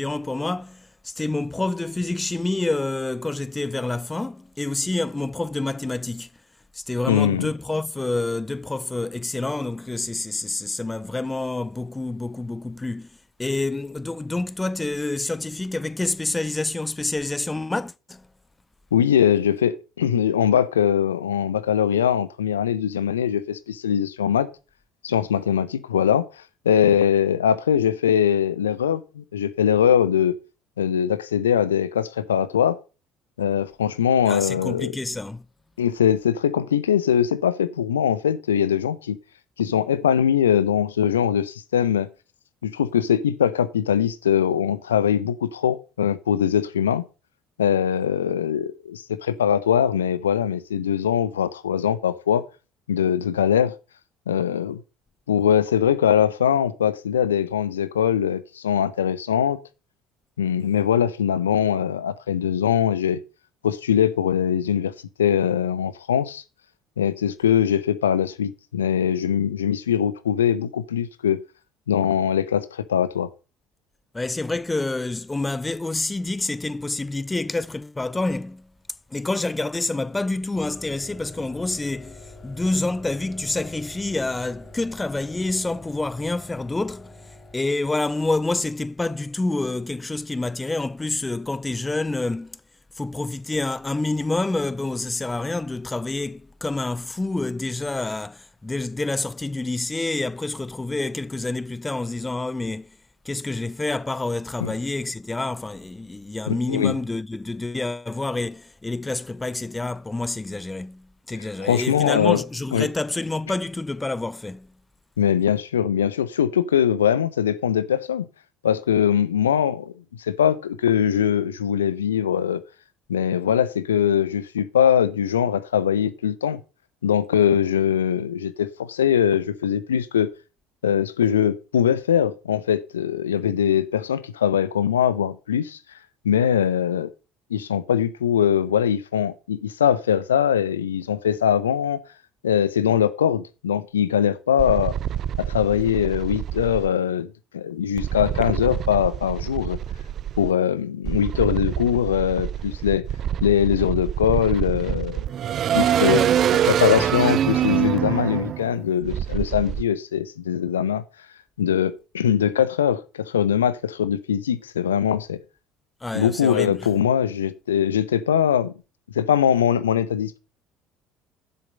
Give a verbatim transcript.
Pour moi, c'était mon prof de physique-chimie euh, quand j'étais vers la fin et aussi euh, mon prof de mathématiques. C'était vraiment Hmm. deux profs, euh, deux profs euh, excellents, donc euh, c'est, c'est, c'est- c'est- ça m'a vraiment beaucoup, beaucoup, beaucoup plu. Et euh, donc, donc toi, tu es scientifique avec quelle spécialisation? Spécialisation maths? Oui, euh, je fais en bac, euh, en baccalauréat, en première année, deuxième année, j'ai fait spécialisation en maths, sciences mathématiques, voilà. Et après, j'ai fait l'erreur, j'ai fait l'erreur de, de- d'accéder à des classes préparatoires. Euh, franchement, Ah, c'est euh, compliqué ça, hein. c'est c'est très compliqué, c'est c'est pas fait pour moi en fait. Il y a des gens qui, qui sont épanouis euh, dans ce genre de système. Je trouve que c'est hyper capitaliste. euh, On travaille beaucoup trop euh, pour des êtres humains. Euh, c'est préparatoire, mais voilà, mais c'est deux ans, voire trois ans parfois de, de galère. Euh, pour, euh, c'est vrai qu'à la fin, on peut accéder à des grandes écoles euh, qui sont intéressantes. Hmm, Mais voilà, finalement, euh, après deux ans, j'ai postulé pour les universités euh, en France et c'est ce que j'ai fait par la suite. Mais je, m- je m'y suis retrouvé beaucoup plus que dans les classes préparatoires. Ouais, c'est vrai que on m'avait aussi dit que c'était une possibilité et classe préparatoire, mais, mais quand j'ai regardé, ça m'a pas du tout intéressé parce qu'en gros, c'est deux ans de ta vie que tu sacrifies à que travailler sans pouvoir rien faire d'autre. Et voilà, moi, moi, c'était pas du tout euh, quelque chose qui m'attirait. En plus, euh, quand t'es jeune, euh, faut profiter un, un minimum. Euh, bon, ça sert à rien de travailler comme un fou euh, déjà à- dès, dès la sortie du lycée et après se retrouver quelques années plus tard en se disant, ah oui, mais qu'est-ce que je l'ai fait à part euh, travailler, et cetera. Enfin, il y a un minimum Oui, de, de, de, de vie à avoir et, et les classes prépa, et cetera. Pour moi, c'est exagéré. C'est exagéré. Et franchement, finalement, euh, je, je regrette oui. absolument pas du tout de ne pas l'avoir fait. Mais bien sûr, bien sûr, surtout que vraiment, ça dépend des personnes. Parce que moi, c'est pas que que je, je voulais vivre, euh, mais voilà, c'est que je suis pas du genre à travailler tout le temps. Donc, euh, je, j'étais forcé, euh, je faisais plus que euh, ce que je pouvais faire. En fait, Euh, il y avait des personnes qui travaillaient comme moi, voire plus, mais euh, ils sont pas du tout, euh, voilà, ils font, ils, ils savent faire ça, et ils ont fait ça avant, euh, c'est dans leur corde. Donc, ils galèrent pas à travailler euh, huit heures euh, jusqu'à quinze heures par, par jour pour euh, huit heures de cours, euh, plus les, les, les heures de colle, euh, plus euh, préparation, plus les examens le week-end, le, le- le samedi, euh, c'est c'est des examens de, de quatre heures, quatre heures de maths, quatre heures de physique, c'est vraiment, c'est Ah, c'est beaucoup euh, horrible. pour moi, j'étais, j'étais pas, c'est pas mon, mon, mon état d'esprit.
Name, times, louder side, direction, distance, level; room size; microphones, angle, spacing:
voice 1, 0.0-6.3 6.7-13.1 13.4-18.3 34.3-35.4 74.1-78.7 79.1-92.6 93.0-103.0 103.2-114.7 156.1-156.3 166.0-166.9, left 2 dB, 15° left, 0.4 m, -28 dB
voice 2, 7.1-7.5 18.9-24.5 25.0-26.2 26.6-30.3 30.8-32.8 33.4-34.9 35.8-39.2 39.6-42.1 42.6-47.0 47.6-52.4 52.9-53.7 54.3-54.8 55.3-59.6 60.4-63.2 63.6-64.9 65.2-66.4 67.0-71.4 71.9-73.3 104.6-104.7 106.5-107.0 111.6-112.4 112.7-112.9 115.2-118.3 118.6-119.9 120.2-122.6 123.1-126.6 127.0-130.3 130.8-135.8 136.2-137.1 137.5-142.0 142.4-144.9 145.4-147.3 147.5-149.8 150.4-153.1 153.4-155.2 155.7-156.2 156.7-161.0 161.6-165.4 166.1-168.7 169.2-170.4, left 9 dB, 80° left, 0.6 m, -21 dB
sound 1, 80.5-87.6, left 2 dB, 30° left, 4.2 m, -45 dB
sound 2, 144.6-146.9 148.0-150.5 151.0-159.8, right 10 dB, 45° right, 0.5 m, -25 dB
10.0 x 7.6 x 5.3 m
figure-of-eight pair, 60°, 0 cm